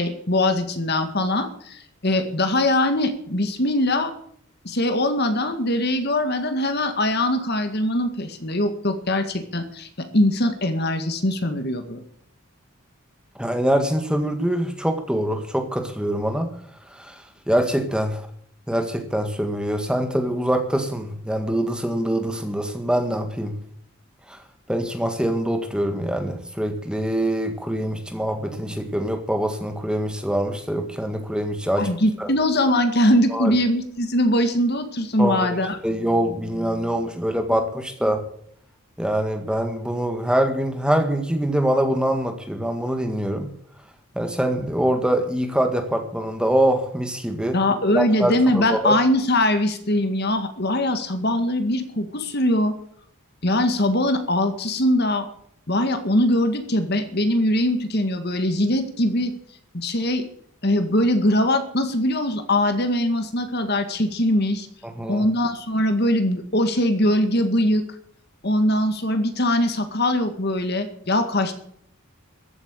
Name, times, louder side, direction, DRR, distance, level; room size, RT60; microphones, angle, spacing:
voice 1, 0.0-4.1 4.6-9.9 10.1-12.0 31.8-35.8 47.5-52.7 53.4-55.3 55.7-59.3 59.7-60.2 60.6-64.7 65.1-67.8 68.4-71.5, left 1 dB, 50° left, 8 dB, 2.0 m, -22 dB
voice 2, 13.3-16.5 16.9-18.3 18.7-23.5 24.3-24.4 24.7-31.9 32.2-32.3 33.3-33.5 35.2-38.2 39.0-43.5 44.1-47.6 47.9-49.0 64.8-65.3, right 1 dB, 5° right, 5 dB, 1.7 m, -24 dB
14.5 x 8.9 x 8.9 m, 0.65 s
head